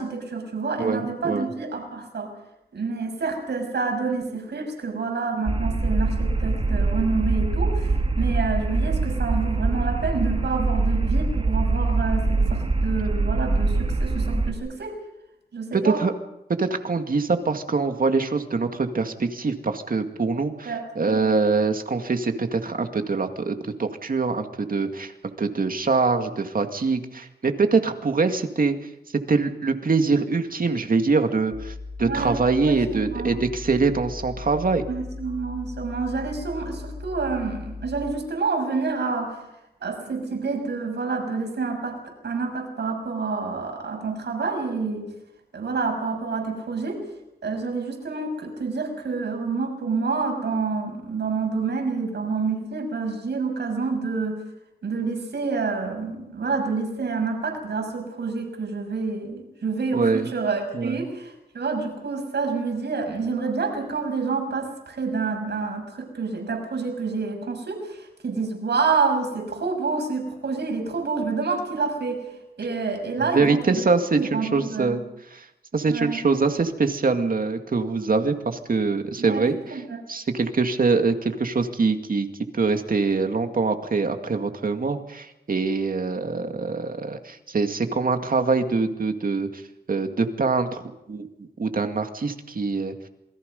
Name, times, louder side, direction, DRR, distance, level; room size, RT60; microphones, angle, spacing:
voice 1, 0.0-2.3 2.7-15.0 15.5-16.0 20.6-21.3 32.0-33.3 34.9-39.4 39.8-45.1 45.5-47.0 47.4-54.4 54.8-73.8 74.1-75.0 75.9-76.2 79.2-80.0, right 4 dB, 85° right, 2 dB, 6.3 m, -28 dB
voice 2, 0.8-1.5 15.7-16.1 16.6-25.1 25.4-28.7 29.3-34.8 59.9-60.3 60.7-61.0 73.2-75.0 75.3-75.5 75.7-79.8 80.1-82.3 82.5-89.6 89.9-90.8 91.1-91.3 91.6-92.9, right 4 dB, 55° right, 6 dB, 2.2 m, -24 dB
sound 1, 5.5-14.5, right 3 dB, 35° right, 2.0 m, -23 dB
sound 2, 31.5-38.3, left 3 dB, 50° left, 6.0 m, -37 dB
27.5 x 22.0 x 5.4 m, 0.88 s
wide cardioid pair, 105°, 17 cm